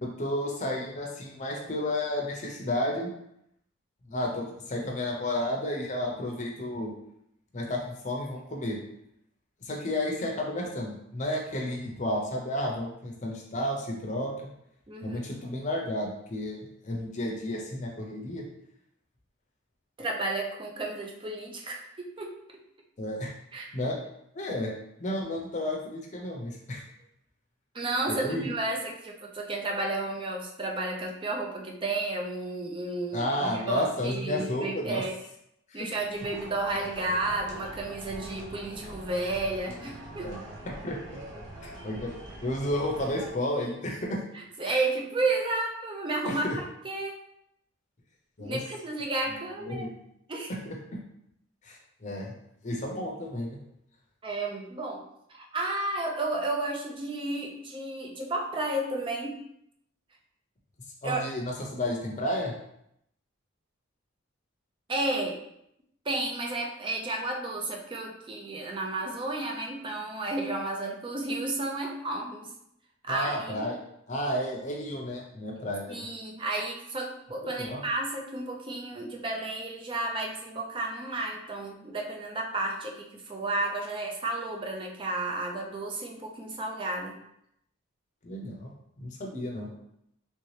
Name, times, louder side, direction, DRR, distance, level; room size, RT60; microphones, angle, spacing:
voice 1, 0.0-3.1 4.1-6.9 7.5-8.8 9.6-14.5 15.0-18.5 23.0-23.3 23.7-24.0 24.3-24.7 25.0-26.8 28.2-28.5 33.1-35.0 35.7-35.9 40.2-41.0 41.6-42.1 42.4-44.2 44.7-44.8 46.2-46.6 48.4-48.6 49.6-50.0 50.6-50.8 51.6-52.3 52.6-53.6 61.0-62.5 73.1-73.8 74.1-76.0 77.4-77.8 88.2-88.7 89.0-89.7, left 1 dB, 35° left, 0 dB, 0.6 m, -32 dB
voice 2, 14.9-15.4 20.0-22.3 23.5-23.7 27.7-35.1 35.7-40.3 44.3-46.5 46.8-47.2 48.4-49.9 50.3-50.5 54.2-55.0 55.3-59.4 61.0-61.3 64.9-65.4 66.1-72.5 73.0-73.7 75.9-87.2, right 2 dB, 25° right, 0 dB, 0.4 m, -32 dB
sound 1, 35.9-43.3, right 1 dB, 60° right, 0.9 m, -44 dB
3.2 x 2.8 x 3.1 m, 0.77 s
head